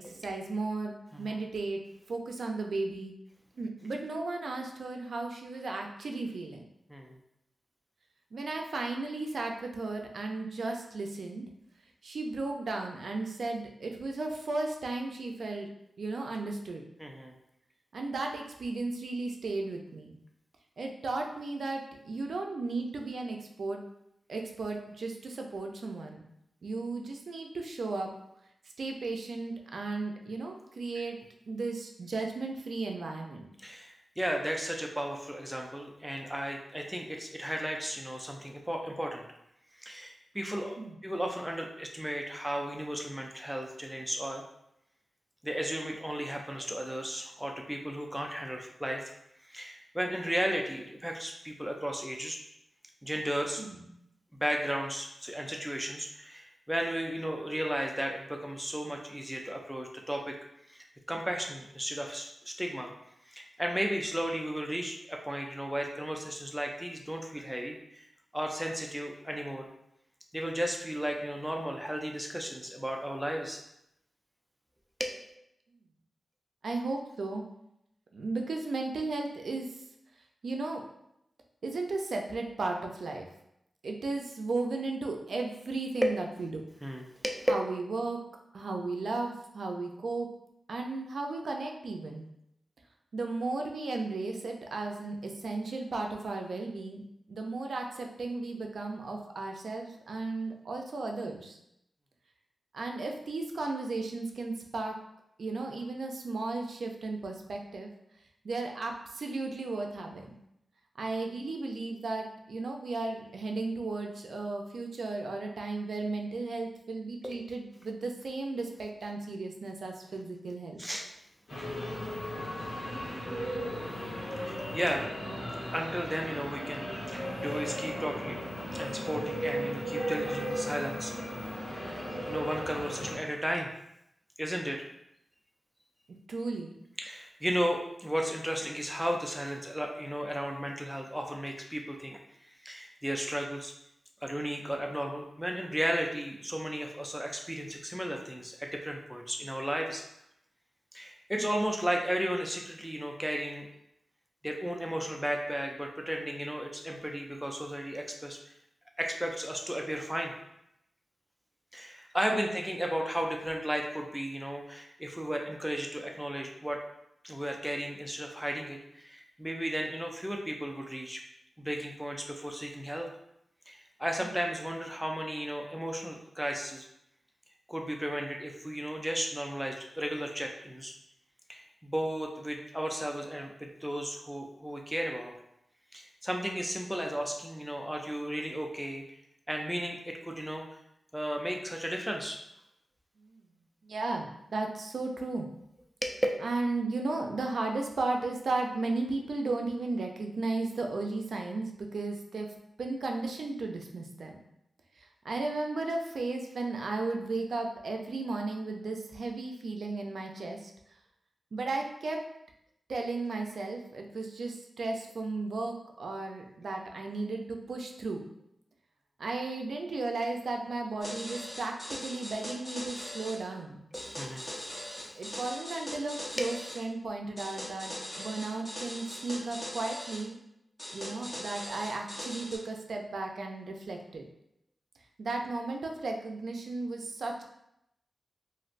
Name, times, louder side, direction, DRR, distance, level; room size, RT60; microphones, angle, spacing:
voice 1, 0.0-3.2 3.6-6.6 8.3-11.5 12.0-15.7 16.0-16.9 17.9-20.1 20.8-23.8 24.3-26.2 26.6-28.1 28.8-31.2 31.5-33.5 40.8-41.0 53.6-53.9 76.6-77.4 78.1-79.7 80.4-80.8 81.6-83.3 83.8-86.6 87.5-88.2 88.5-90.3 90.7-92.3 93.1-97.0 97.3-101.6 102.7-105.0 105.4-107.9 108.4-110.3 111.0-120.8 136.3-136.8 151.3-151.5 162.3-162.5 174.2-174.4 193.2-193.4 193.8-195.5 196.4-202.5 202.8-204.4 205.2-210.7 211.5-212.2 212.9-218.2 219.2-223.8 225.1-230.4 230.9-234.2 235.2-237.4, right 3 dB, 80° right, 2 dB, 0.4 m, -35 dB
voice 2, 17.0-17.3 33.6-39.2 39.8-40.8 41.0-44.4 45.4-49.0 49.5-52.4 53.0-53.6 54.4-60.4 60.7-60.8 61.1-62.9 63.3-68.1 68.3-69.7 70.3-73.6 75.0-75.2 86.0-86.1 86.8-87.5 117.2-117.4 120.8-121.1 121.5-121.8 124.4-125.1 125.7-128.4 128.7-131.1 131.9-132.0 132.3-133.7 134.4-134.8 137.0-142.2 142.6-143.7 144.2-150.0 150.9-153.7 154.4-158.4 159.0-160.3 161.7-166.8 167.2-171.2 171.6-173.1 173.7-176.9 177.7-180.9 181.5-185.3 185.9-189.0 189.5-190.6 191.1-192.4 196.0-196.2 223.9-224.5, equal, 5° right, 1 dB, 0.4 m, -34 dB
sound 1, 121.5-133.2, equal, 70° left, 1.1 m, -36 dB
sound 2, 221.0-223.4 223.9-226.8 227.4-230.2 230.8-232.6, equal, 30° left, 1.0 m, -41 dB
3.1 x 2.5 x 2.4 m, 0.79 s
wide cardioid pair, 95°, 0 cm